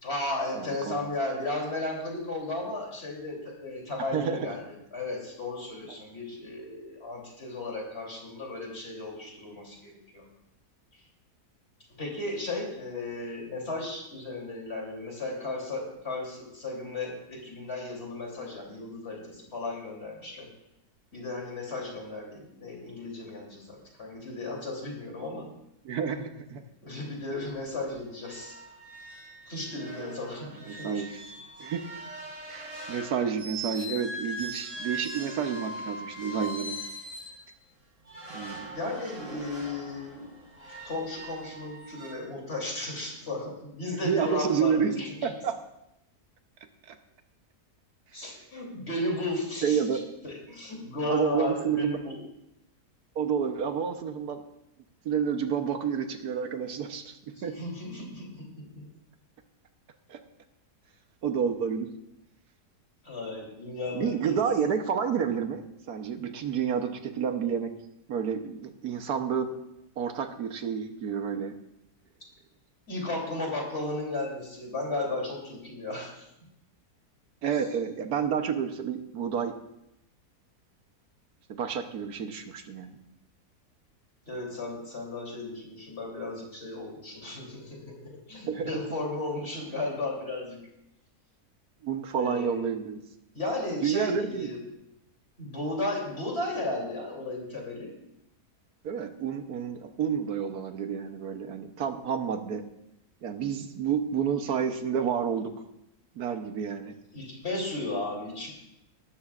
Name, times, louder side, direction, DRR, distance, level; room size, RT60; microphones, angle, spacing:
voice 1, 0.0-10.2 12.0-20.5 21.1-25.5 26.8-28.6 29.5-31.0 38.7-40.3 40.8-45.3 48.1-52.2 57.4-58.8 63.0-64.4 72.9-76.3 84.3-90.6 92.1-92.7 93.3-94.6 95.4-97.9 107.1-108.5, left 2 dB, 40° left, -1 dB, 3.4 m, -35 dB
voice 2, 0.5-1.0 4.0-4.4 25.8-26.6 30.7-31.2 31.6-31.9 32.5-36.8 38.3-38.8 44.0-44.9 45.2-45.5 46.9-47.0 49.6-50.1 51.1-52.0 53.1-54.4 55.0-57.5 60.1-60.2 61.2-61.9 63.9-67.7 68.1-69.5 70.0-71.5 77.4-79.5 81.5-83.0 88.5-88.7 91.8-93.0 93.8-94.5 98.8-102.6 103.2-105.5 106.2-106.9, right 7 dB, 75° right, 7 dB, 1.4 m, -30 dB
sound 1, 27.4-27.5 27.8-28.0 28.2-37.4 38.1-42.1, right 1 dB, 60° right, 5.0 m, -41 dB
18.5 x 13.0 x 2.5 m, 0.84 s
omnidirectional pair, 1.7 m